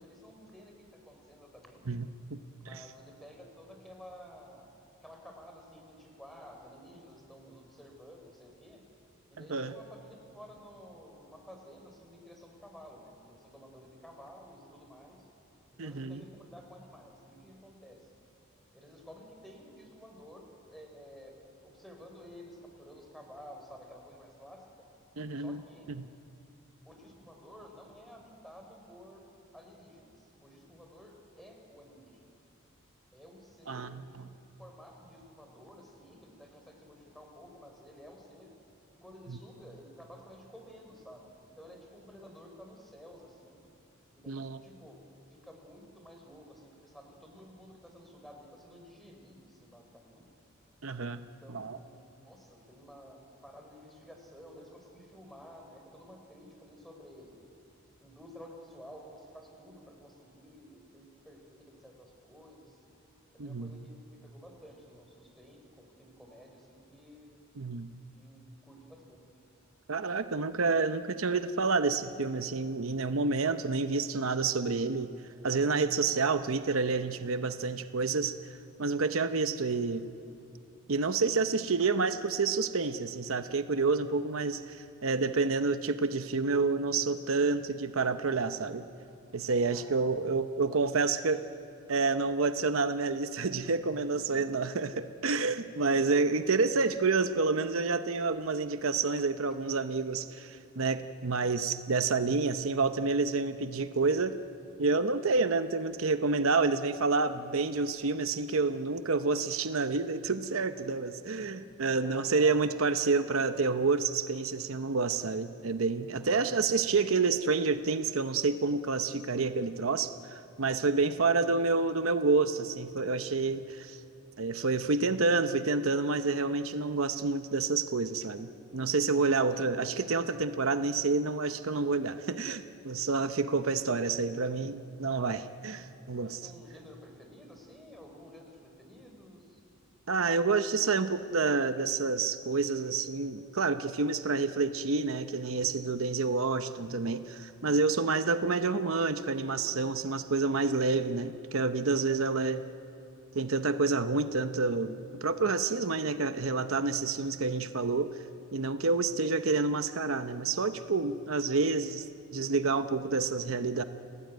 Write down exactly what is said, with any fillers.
Eles não entendem o que está acontecendo exatamente, mas ele pega toda aquela, aquela camada assim de tipo, ah, os alienígenas estão nos observando, não sei o quê, e daí ele leva a família embora no, numa fazenda assim, de criação de cavalo, né? Eles são domadores de cavalos e tudo mais, então eles aprendem como lidar com animais. E o que, que acontece? Eles descobrem que tem um disco voador é, é, observando eles, capturando os cavalos, sabe, aquela coisa mais clássica. Só que o disco voador não é habitado por alienígenas. O disco voador é o alienígena. É um ser ah. em formato de disco voador, assim, que ele até consegue se modificar um pouco, mas ele é o ser. E quando ele suga, ele tá basicamente comendo, sabe? Então ele é tipo um predador que tá nos céus, assim. E daí, tipo, fica muito mais louco, assim, porque sabe que todo mundo que tá sendo sugado ali tá sendo digerido, assim, basicamente. Uhum. Então, nossa, tem uma parada de investigação, eles conseguem filmar, né? Tem toda uma crítica ali sobre indústria audiovisual, como se faz tudo para conseguir ter perfeito certas coisas. É uma uhum. coisa que me pegou bastante, né? Um suspense, um filme de comédia, assim, que, uhum. que curti bastante. Caraca, eu nunca, nunca tinha ouvido falar desse filme, assim, em nenhum momento, nem visto nada sobre ele. Às vezes na rede social, Twitter, ali a gente vê bastante coisas, mas nunca tinha visto. E, e não sei se assistiria mais por ser suspense, assim, sabe? Fiquei curioso um pouco, mas é, dependendo do tipo de filme, eu não sou tanto de parar pra olhar, sabe? Esse aí, acho que eu, eu, eu confesso que é, não vou adicionar na minha lista de recomendações, não. Mas é interessante, curioso, pelo menos eu já tenho algumas indicações aí para alguns amigos, né, mais dessa linha, assim, volta e meia eles vêm me pedir coisa, e eu não tenho, né, não tenho muito o que recomendar, ou eles vêm falar bem de uns filmes, assim, que eu nunca vou assistir na vida, e tudo certo, né, mas uh, não seria muito parceiro para terror, suspense, assim, eu não gosto, sabe, é bem... Até assisti aquele Stranger Things, que eu não sei como classificaria aquele troço, mas foi bem fora do meu, do meu gosto, assim, foi, eu achei... Foi, fui tentando, fui tentando, mas eu realmente não gosto muito dessas coisas, sabe? Não sei se eu vou olhar outra... Acho que tem outra temporada, nem sei, não, acho que eu não vou olhar. Só ficou pra história, essa aí pra mim não vai. Não gosto. Algum gênero preferido, assim? Algum gênero preferidos? Ah, eu gosto de sair um pouco da, dessas coisas, assim... Claro que filmes pra refletir, né? Que nem esse do Denzel Washington também. Mas eu sou mais da comédia romântica, animação, assim, umas coisas mais leves, né? Porque a vida, às vezes, ela é... Tem tanta coisa ruim, tanto o próprio racismo aí, né, que é relatado nesses filmes que a gente falou, e não que eu esteja querendo mascarar, né, mas só, tipo, às vezes, desligar um pouco dessas realidades.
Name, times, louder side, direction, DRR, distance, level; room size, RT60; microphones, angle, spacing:
voice 1, 0.0-2.0 2.6-8.8 9.3-15.2 15.7-18.1 18.7-21.4 21.6-24.9 25.3-25.9 26.8-29.3 29.5-32.3 33.1-34.3 34.6-38.5 38.9-43.6 44.1-45.0 45.3-50.3 51.1-57.4 58.0-62.8 63.3-67.4 68.1-69.3 89.6-90.1 90.7-91.6 93.9-94.5 95.5-96.4 111.3-111.4 112.0-112.6 116.3-116.7 121.0-121.3 129.5-129.7 136.2-139.6 158.9-159.3, equal, ahead, 2 dB, 4.3 m, -52 dB
voice 2, 1.9-2.4 2.7-2.8 9.5-9.7 15.8-16.2 25.2-25.6 26.0-26.1 33.7-34.0 39.3-39.4 44.3-44.6 50.8-51.2 51.5-51.8 63.4-63.7 67.6-67.9 69.9-75.1 75.4-78.4 78.8-80.0 80.9-88.9 89.3-91.4 91.9-104.4 104.8-124.0 124.4-136.4 140.1-152.6 153.3-158.2 158.5-162.1 162.3-163.8, right 4 dB, 80° right, 10 dB, 0.9 m, -29 dB
30.0 x 18.0 x 9.3 m, 2.6 s
head